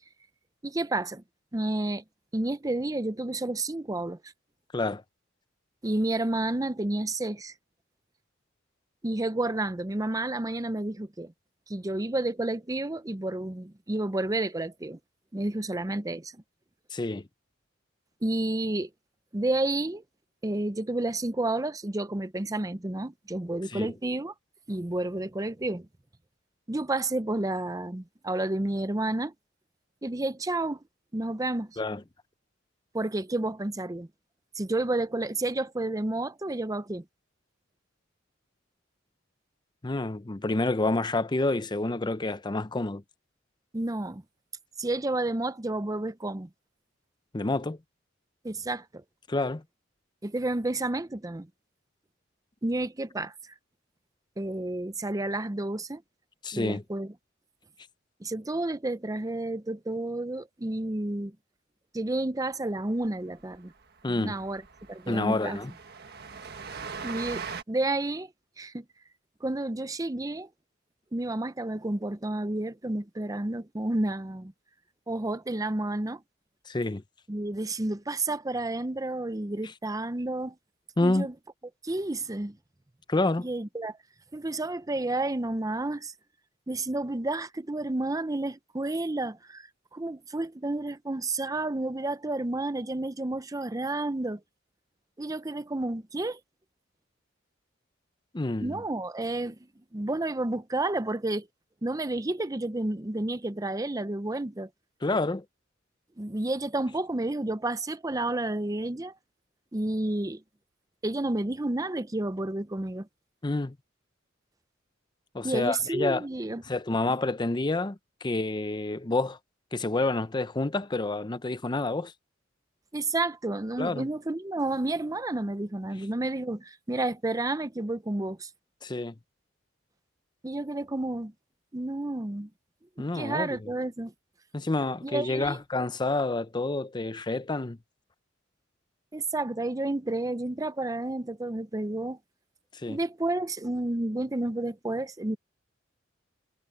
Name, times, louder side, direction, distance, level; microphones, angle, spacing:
voice 1, 0.6-1.2 1.5-2.0 2.3-4.2 5.8-7.5 9.0-11.3 11.7-15.0 15.3-16.4 18.2-18.9 19.3-20.0 20.4-24.3 24.7-25.9 26.7-29.3 30.0-30.8 31.1-31.8 32.9-34.1 34.5-37.0 43.7-44.2 44.8-46.5 48.4-49.0 50.2-51.5 52.6-53.5 54.4-56.0 56.5-57.1 58.2-61.4 61.9-63.7 64.1-64.6 64.9-65.6 67.0-68.3 68.6-68.8 69.4-70.5 71.1-74.5 75.1-76.2 77.3-80.6 81.0-81.3 81.8-82.6 83.4-84.0 84.3-86.1 86.7-94.4 95.2-96.4 98.6-99.6 99.9-101.5 101.8-104.7 106.2-109.1 109.7-110.4 111.0-113.1 115.4-116.6 122.9-128.5 130.4-131.3 131.7-132.5 133.0-134.1 135.0-135.6 139.1-142.2 142.9-145.4, right 2 dB, 20° right, 0.6 m, -30 dB
voice 2, 16.9-17.3 23.7-23.9 31.8-32.0 39.8-43.0 47.3-47.8 49.3-49.6 56.4-56.8 64.0-64.4 65.1-65.7 76.7-77.0 81.0-81.3 83.1-83.5 98.3-98.8 105.0-105.4 113.4-113.8 115.3-116.3 116.6-119.4 119.7-122.1 123.8-124.1 128.8-129.1 133.0-133.7 134.5-137.8 142.7-143.0, left 2 dB, 20° left, 0.6 m, -28 dB
Train, 63.1-63.2 63.4-63.6 63.8-63.9 64.3-67.6, right 5 dB, 55° right, 1.7 m, -40 dB
head